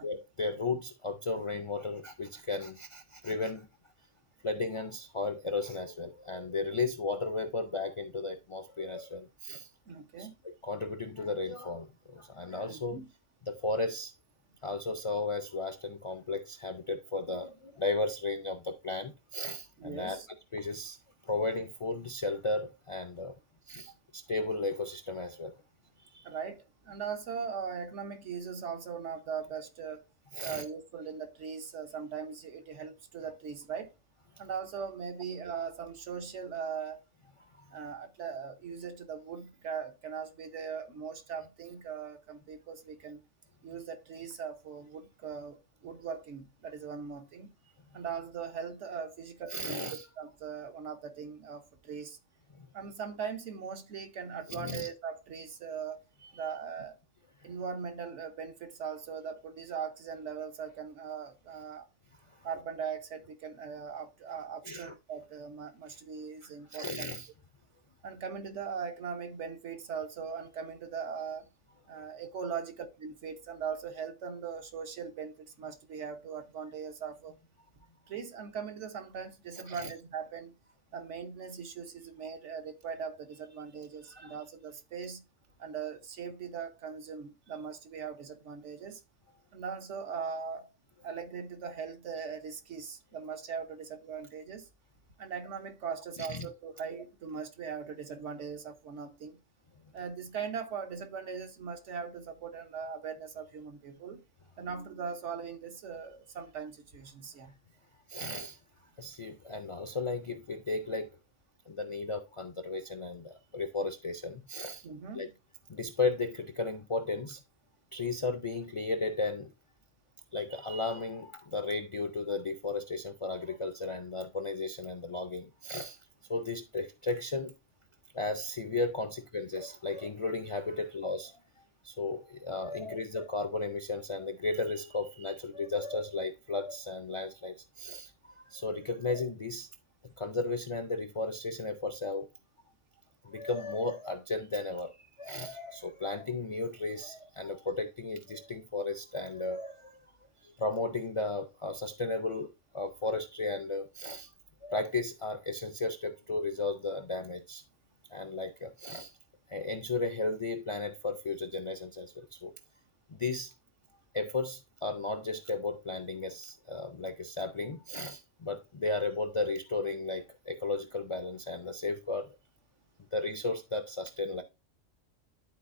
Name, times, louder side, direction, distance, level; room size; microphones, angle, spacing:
voice 1, 0.0-3.7 4.4-9.7 10.2-13.0 13.5-14.1 14.6-20.2 20.5-21.0 21.3-23.3 23.7-25.6 26.0-26.3 30.3-30.6 37.6-37.7 49.5-50.0 52.5-52.7 54.5-54.9 56.2-56.4 64.6-64.9 66.4-67.3 79.7-79.9 84.1-84.4 96.2-96.5 108.1-108.6 109.0-111.1 111.7-114.9 115.1-115.3 115.7-117.4 117.9-119.5 120.3-126.0 126.3-127.5 128.1-139.7 140.0-142.3 143.2-150.0 150.4-154.3 154.6-157.6 158.1-159.1 159.5-162.5 163.1-163.5 164.1-172.3 173.1-174.4, left 3 dB, 55° left, 0.3 m, -34 dB
voice 2, 9.9-10.3 12.6-13.1 19.8-20.3 23.9-24.0 26.2-30.1 30.4-33.9 34.4-37.0 37.7-43.2 43.6-47.5 47.9-49.8 50.2-52.2 52.7-56.0 56.3-57.0 57.4-61.9 62.4-67.1 68.0-71.5 71.9-77.3 78.1-80.6 80.9-85.2 85.6-89.0 89.5-90.7 91.0-94.7 95.2-99.4 99.9-104.2 104.6-107.6 114.8-115.3, right 6 dB, 75° right, 1.2 m, -40 dB
11.5 x 4.1 x 2.5 m
omnidirectional pair, 1.3 m